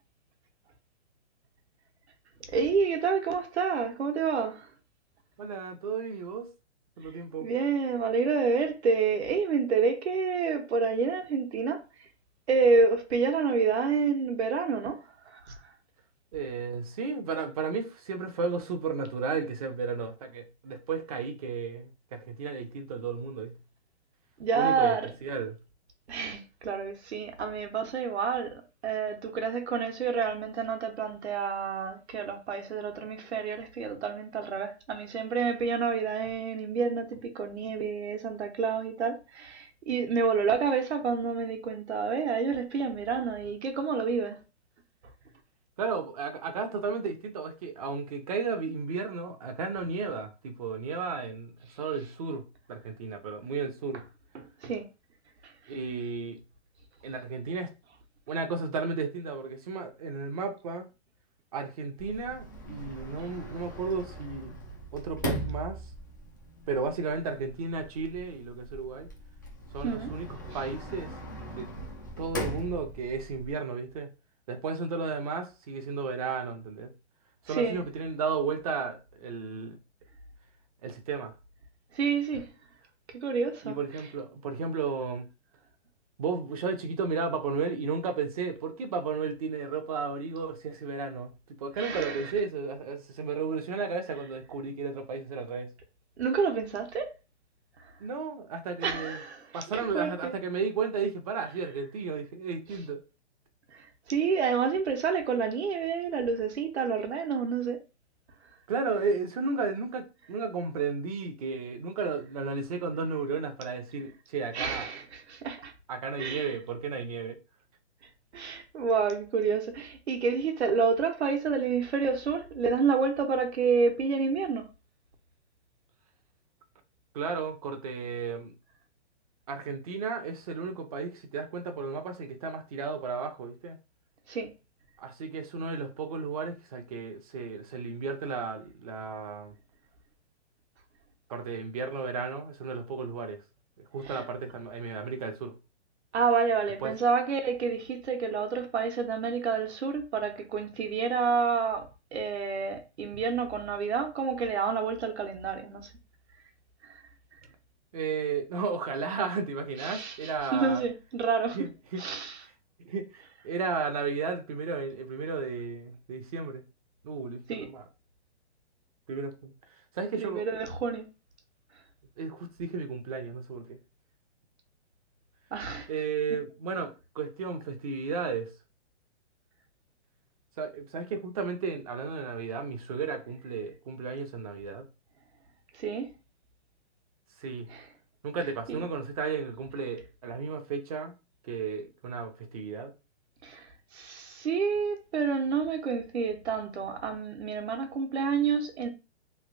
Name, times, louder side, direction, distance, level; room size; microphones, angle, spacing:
voice 1, 2.5-4.7 7.4-11.8 12.5-15.0 15.3-15.6 24.4-25.1 26.1-44.4 54.3-54.9 69.8-70.1 77.5-77.8 81.9-82.5 83.2-83.8 91.8-92.3 96.2-97.1 98.8-100.3 103.7-103.8 104.1-107.8 114.5-115.7 116.2-116.5 118.3-124.7 134.3-134.5 144.0-144.2 146.1-155.9 159.8-161.7 162.0-162.4 167.5-167.7 170.2-171.1 175.5-175.9 185.8-186.1 187.7-187.8 193.4-193.7 193.9-198.9, right 5 dB, 70° right, 1.0 m, -29 dB
voice 2, 5.4-6.5 7.0-7.5 16.3-23.6 24.5-25.0 25.2-25.6 45.8-54.1 55.7-56.4 57.0-57.7 58.3-60.9 61.5-64.5 64.9-65.8 66.7-69.1 69.7-70.3 70.5-71.1 71.5-71.7 72.2-74.1 74.5-76.9 77.4-79.8 80.8-81.3 83.6-85.3 86.2-91.3 91.6-95.7 98.0-99.2 99.5-103.0 108.7-114.9 115.9-117.4 127.1-128.5 129.5-133.8 135.0-139.5 141.3-143.4 143.9-145.5 146.8-146.9 157.9-160.8 161.5-162.0 162.8-163.1 163.4-166.6 167.0-167.8 169.1-169.5 169.9-170.5 172.2-173.7 175.9-178.5 180.6-184.9 187.4-187.7 188.2-191.1 191.4-192.9, right 5 dB, 35° right, 0.6 m, -33 dB
Sliding door, 62.0-73.5, equal, 20° left, 0.3 m, -40 dB
3.1 x 2.9 x 2.6 m
hypercardioid pair, 160°, 34 cm